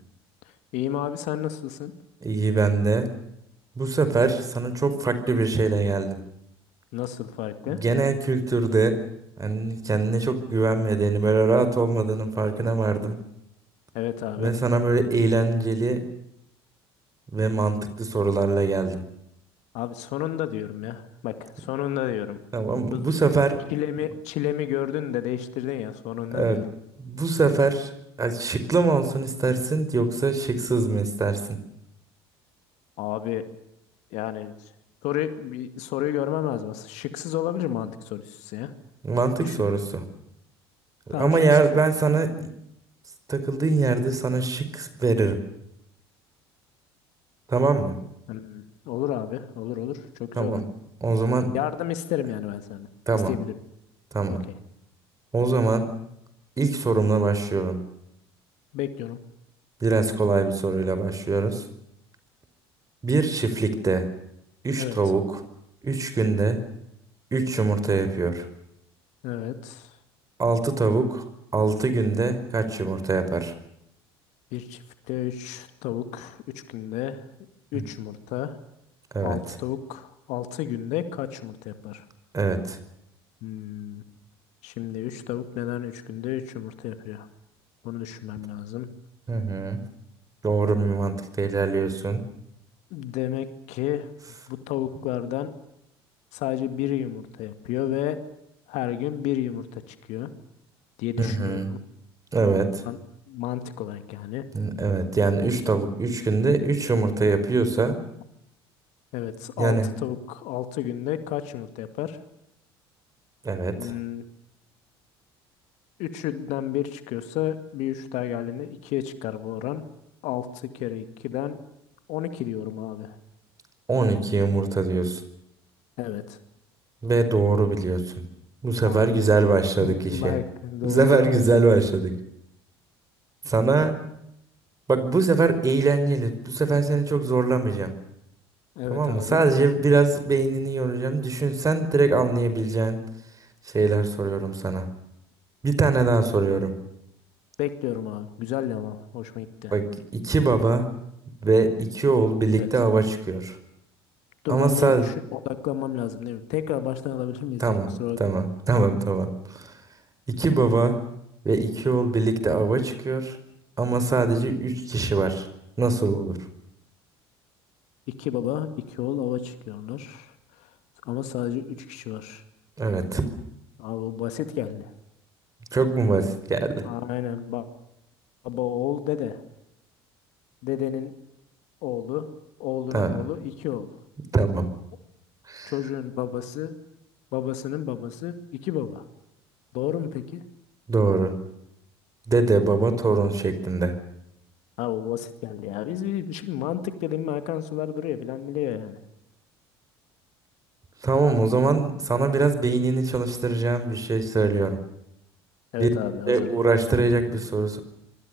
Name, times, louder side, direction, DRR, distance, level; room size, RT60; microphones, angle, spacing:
voice 1, 0.7-1.9 6.9-7.8 13.9-14.5 19.7-22.4 22.9-23.2 23.7-26.7 33.0-33.4 34.1-34.5 35.0-38.7 39.4-39.5 41.1-41.3 41.6-41.8 48.3-50.6 51.5-52.9 53.3-53.6 54.3-54.5 58.7-59.2 64.8-65.0 69.2-70.0 74.5-77.2 77.7-78.6 79.2-82.0 83.4-84.0 84.6-87.3 87.8-88.9 92.9-94.1 94.5-95.5 96.3-98.2 98.7-100.3 101.0-101.8 102.9-103.0 103.3-104.4 109.1-112.2 113.8-114.3 116.0-119.8 120.2-121.6 122.1-123.1 126.0-126.4 128.8-129.3 129.8-131.7 138.8-139.4 147.6-149.7 152.6-152.7 154.4-158.2 168.1-170.3 171.0-172.4 173.8-174.9 176.8-177.7 178.4-179.4 180.6-181.1 181.8-182.3 182.6-183.9 185.7-186.8 187.3-189.0 189.7-190.4 194.8-199.0 205.7-206.5, left 12 dB, 60° left, 11 dB, 2.3 m, -31 dB
voice 2, 2.2-3.1 3.8-6.2 7.7-9.0 9.4-13.2 14.4-16.0 17.3-19.0 22.5-23.6 26.3-26.6 27.0-27.9 28.2-31.6 39.0-40.0 41.1-42.5 43.3-45.4 47.5-48.0 50.4-50.6 51.0-51.5 53.1-53.3 54.1-54.4 55.3-55.9 56.6-57.8 59.8-61.6 63.0-64.1 64.6-65.4 65.8-66.6 67.3-68.5 70.4-71.2 71.5-73.5 77.7-77.8 79.1-79.4 82.3-82.8 89.3-89.8 90.4-92.2 101.2-101.7 102.3-102.8 104.5-108.0 109.6-109.9 113.4-113.9 123.9-125.2 127.0-128.1 128.6-130.4 130.8-132.1 133.4-134.0 134.9-137.9 138.9-143.0 143.6-144.9 145.6-146.7 149.7-149.9 150.1-150.9 151.4-153.6 154.5-155.1 157.6-157.9 158.2-159.7 160.3-161.0 161.5-163.4 163.8-165.5 165.8-166.4 172.8-173.3 175.7-176.9 182.9-183.2 184.3-184.7 185.5-185.7 190.9-191.3 192.3-193.9 201.0-204.8 205.8-205.9 206.3-207.8, right 3 dB, 25° right, 11 dB, 5.2 m, -23 dB
25.5 x 24.5 x 6.8 m, 0.80 s
figure-of-eight pair, 60°, 13 cm